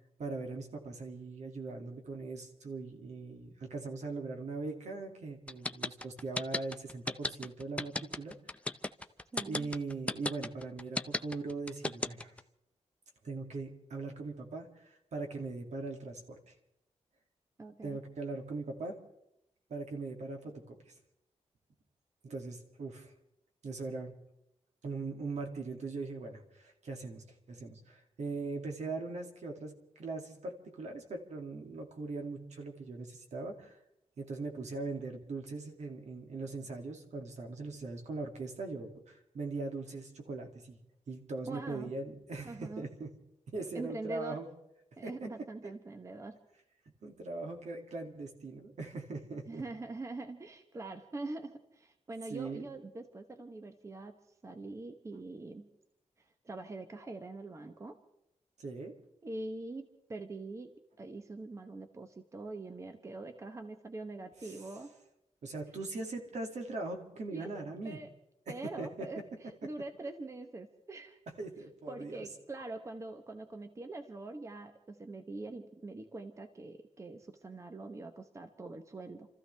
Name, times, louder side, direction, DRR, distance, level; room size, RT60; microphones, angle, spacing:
voice 1, 0.2-8.3 9.4-12.3 13.2-16.5 17.8-19.0 19.7-20.9 22.2-23.1 23.6-24.1 24.8-29.7 30.0-33.8 34.2-40.8 41.1-43.1 43.5-44.5 45.0-45.7 47.0-49.6 52.3-52.6 58.6-59.0 64.4-64.6 65.4-68.0 68.8-69.1 71.4-72.3, right 3 dB, 70° right, 3 dB, 2.5 m, -40 dB
sound 1, 5.5-12.4, left 2 dB, 10° left, 0.5 m, -34 dB
voice 2, 9.3-9.7 17.6-18.0 41.5-41.9 42.4-42.9 43.6-44.4 45.0-46.4 49.5-54.2 54.4-55.7 56.4-58.0 59.2-64.9 67.3-68.1 68.5-71.2 71.9-79.3, right 2 dB, 25° right, 7 dB, 1.0 m, -44 dB
29.0 x 14.5 x 3.4 m, 0.82 s
wide cardioid pair, 180°, 12 cm